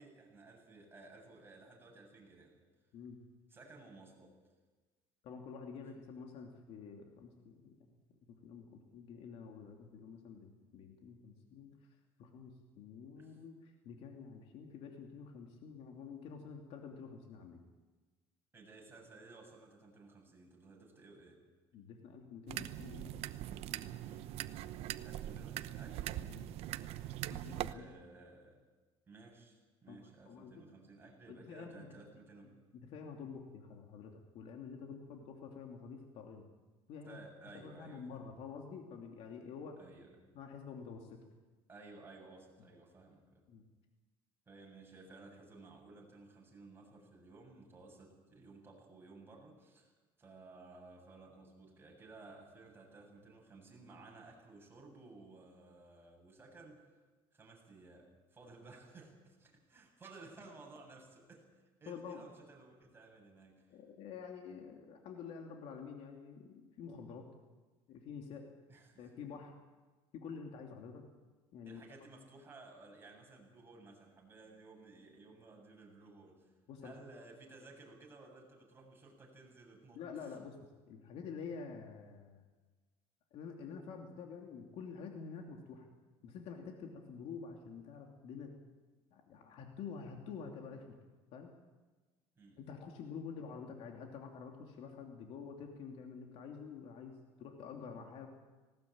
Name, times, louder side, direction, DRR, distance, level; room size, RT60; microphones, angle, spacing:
voice 1, 0.0-2.6 3.5-4.4 13.2-13.4 18.5-21.4 23.9-24.4 25.0-26.1 27.7-28.6 29.1-32.6 37.0-38.2 39.8-40.2 41.7-43.4 44.5-49.9 50.2-56.9 57.3-63.7 68.7-69.1 71.6-76.5 76.8-80.4 92.4-92.6, right 3 dB, 20° right, 0 dB, 7.8 m, -56 dB
voice 2, 5.2-8.0 8.3-11.7 12.2-17.6 21.7-23.1 26.3-26.5 27.3-27.7 29.9-30.0 30.2-30.6 31.3-31.9 32.9-36.5 36.9-37.2 37.5-39.8 40.3-41.2 43.5-43.6 61.9-62.3 63.7-67.3 67.9-68.4 69.0-69.5 70.1-71.0 71.5-71.8 76.7-76.9 79.9-80.6 80.9-82.4 83.3-85.9 86.2-88.5 89.1-91.0 91.3-91.5 92.6-98.3, left 6 dB, 65° left, 2 dB, 2.9 m, -48 dB
sound 1, 22.5-27.7, right 13 dB, 70° right, 1.0 m, -42 dB
19.5 x 18.5 x 8.8 m, 1.3 s
cardioid pair, 115°, 11 cm